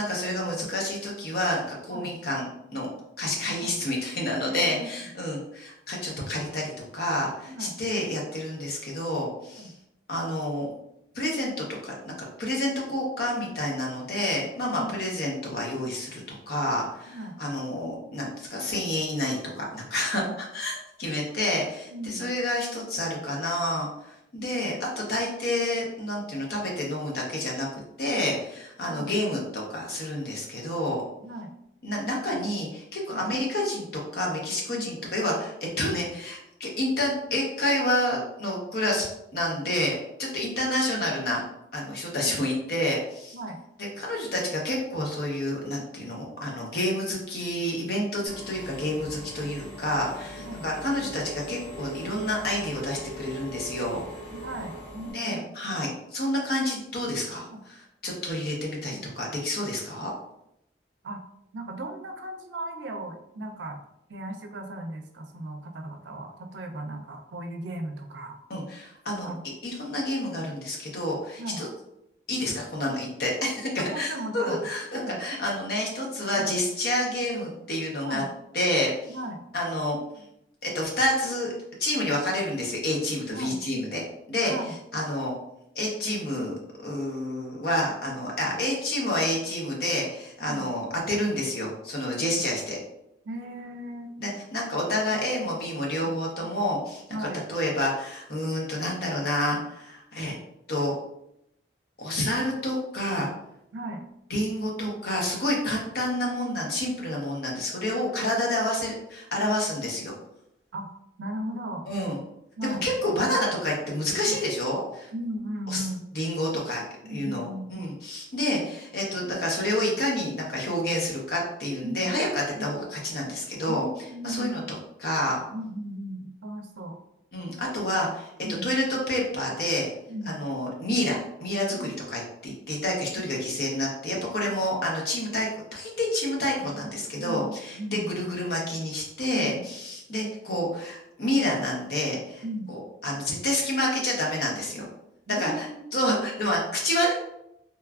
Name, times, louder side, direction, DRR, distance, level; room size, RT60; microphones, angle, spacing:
voice 1, 0.0-2.9 3.2-9.7 10.1-10.7 11.1-12.1 12.4-16.2 16.5-27.7 28.0-31.0 31.8-39.1 39.3-41.4 41.7-43.3 43.8-54.0 55.1-57.5 57.8-60.1 68.5-69.3 69.6-71.7 72.3-78.2 78.5-79.1 79.5-80.0 80.6-81.5 81.8-84.0 84.3-84.5 84.9-85.3 85.7-92.8 94.2-100.3 100.7-100.9 102.0-103.3 104.3-110.1 111.9-112.2 112.6-115.1 115.7-115.9 116.1-116.8 117.1-123.8 124.2-124.6 125.0-125.4 127.3-128.3 128.6-129.9 130.3-142.4 142.7-142.8 143.0-144.9 145.4-145.7 145.9-147.1, left 1 dB, 55° left, -2 dB, 0.7 m, -29 dB
voice 2, 4.5-4.9 7.4-7.7 9.6-9.8 12.6-12.7 14.7-14.9 17.1-17.4 20.3-20.4 21.9-22.3 28.9-29.1 31.2-31.5 33.1-33.3 34.7-34.9 42.2-42.4 43.3-43.6 50.4-50.6 54.3-55.5 57.5-57.6 58.9-59.1 61.0-61.2 61.5-63.8 64.1-68.4 69.2-69.4 71.4-71.6 73.8-74.7 75.0-75.2 76.4-76.5 78.0-78.3 79.1-79.4 83.3-83.6 84.4-84.8 88.4-88.6 90.4-90.7 92.2-92.4 93.2-94.1 95.1-95.2 96.0-96.5 97.1-97.4 103.7-104.0 105.6-105.7 110.7-110.9 111.2-111.9 112.6-112.9 114.2-114.4 115.1-116.0 117.0-117.8 121.8-122.2 122.5-122.7 123.7-124.7 125.5-127.0 128.4-128.7 130.1-130.4 131.7-131.9 133.2-133.6 134.4-134.6 136.6-136.7 137.2-138.1 139.3-139.7 142.4-142.8 145.3-145.9, right 1 dB, 80° right, 4 dB, 0.4 m, -36 dB
Engine / Mechanisms, 48.3-55.1, right 1 dB, 85° left, 1.3 m, -40 dB
3.0 x 2.3 x 2.3 m, 0.79 s
head